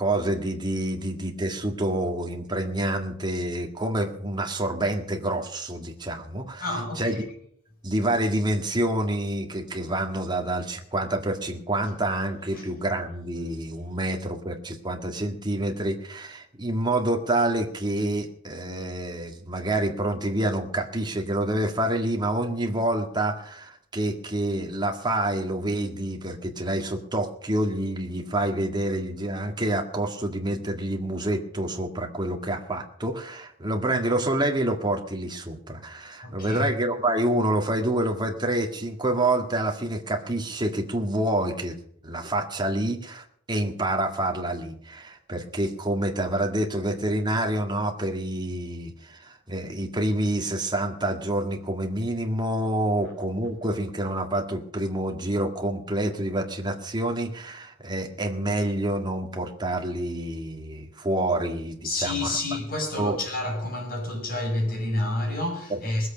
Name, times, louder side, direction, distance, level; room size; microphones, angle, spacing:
voice 1, 0.0-7.3 7.8-41.8 42.0-62.4 63.0-63.2 65.7-65.8, right 1 dB, 20° right, 1.9 m, -27 dB
voice 2, 6.6-7.2 12.5-12.7 36.2-36.7 61.8-66.1, left 2 dB, 45° left, 6.4 m, -29 dB
20.5 x 8.0 x 6.3 m
head